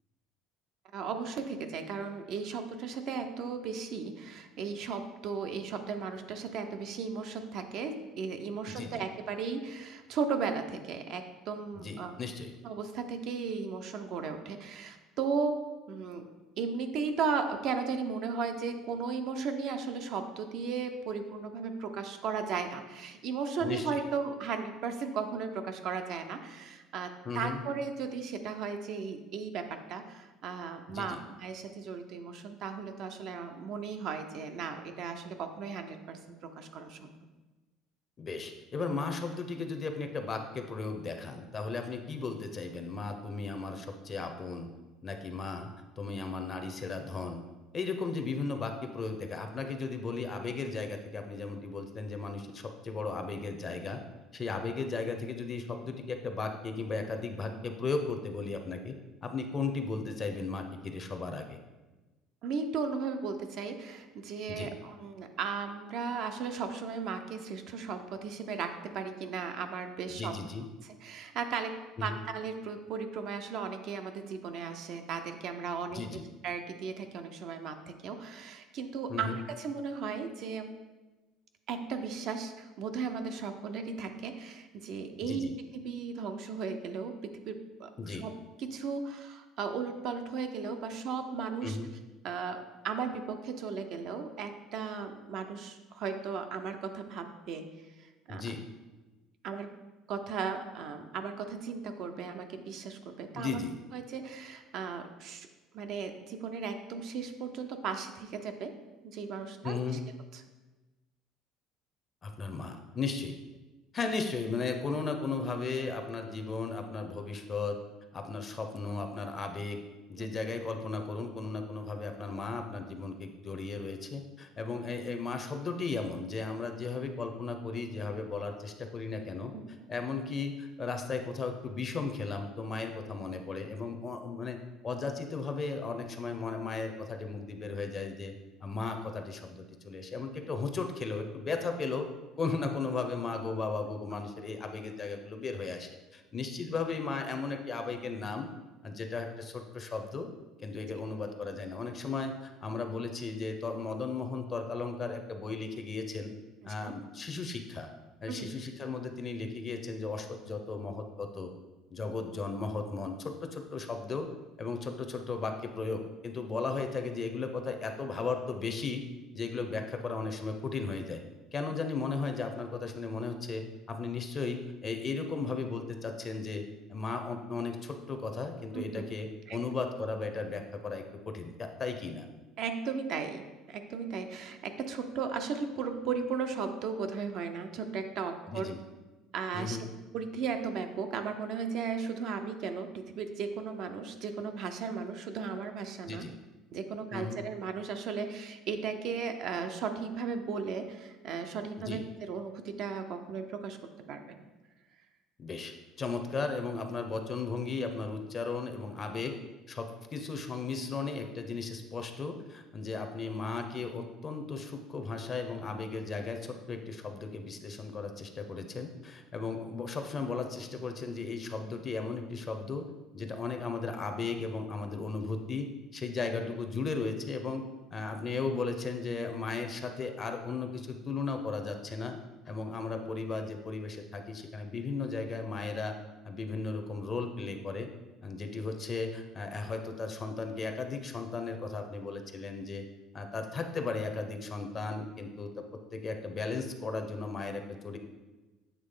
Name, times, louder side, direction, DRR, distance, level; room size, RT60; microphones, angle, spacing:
voice 1, 0.9-12.3 12.6-15.6 15.9-16.3 16.6-37.1 57.5-57.6 62.4-70.3 71.0-79.3 79.6-80.7 81.7-88.3 88.6-91.8 92.2-97.7 98.0-98.4 99.4-99.7 100.1-103.6 103.9-105.5 105.7-108.8 109.0-109.8 110.3-110.4 120.2-120.4 129.5-129.9 150.8-150.9 156.6-156.9 158.3-158.5 178.7-179.1 179.5-179.6 182.6-188.7 189.3-189.8 190.1-196.3 196.7-203.8 204.1-204.5, right 5 dB, 60° right, 6 dB, 0.6 m, -36 dB
voice 2, 8.7-9.1 11.8-12.5 23.6-23.9 27.2-27.6 30.9-31.2 38.2-44.7 45.0-45.7 46.0-47.4 47.7-54.0 54.3-58.9 59.2-61.6 64.5-64.7 70.1-70.6 72.0-72.2 75.9-76.3 79.1-79.4 85.2-85.5 88.0-88.3 91.6-91.9 98.3-98.6 103.3-103.8 109.6-110.0 112.2-113.4 113.9-117.8 118.1-119.8 120.1-129.5 129.9-134.6 134.8-138.3 138.6-142.1 142.4-148.5 148.8-150.3 150.6-156.3 156.6-157.9 158.2-161.5 161.9-164.3 164.6-169.0 169.3-171.2 171.5-176.6 176.9-182.3 188.5-188.8 189.5-189.9 196.1-196.4 197.1-197.4 201.8-202.0 205.4-209.4 209.7-222.9 223.1-227.6 227.9-232.2 232.5-235.9 236.2-237.9 238.2-242.8 243.1-245.6 245.9-248.0, left 4 dB, 35° left, 6 dB, 0.6 m, -36 dB
8.1 x 3.1 x 3.8 m, 1.2 s
cardioid pair, 110°, 0 cm